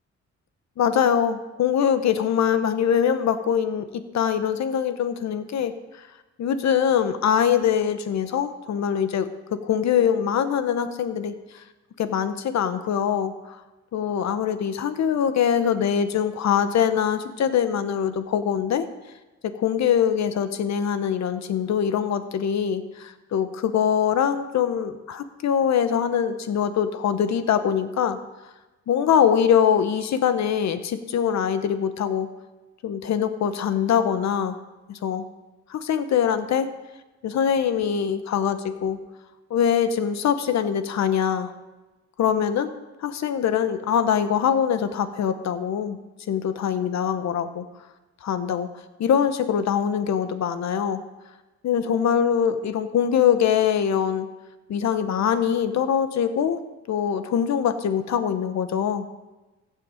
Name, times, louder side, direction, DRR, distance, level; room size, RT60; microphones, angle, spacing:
voice 1, 0.8-6.1 6.4-11.6 12.0-13.6 13.9-18.8 19.4-28.2 28.9-32.3 32.8-34.6 34.9-35.2 35.7-36.7 37.2-39.0 39.5-41.5 42.2-42.7 43.0-46.0 46.3-47.7 48.2-48.7 49.0-51.0 51.6-54.3 54.7-56.6 56.9-59.1, left 8 dB, 65° left, 10 dB, 1.1 m, -23 dB
15.5 x 6.9 x 5.0 m, 1.1 s
cardioid pair, 90°, 30 cm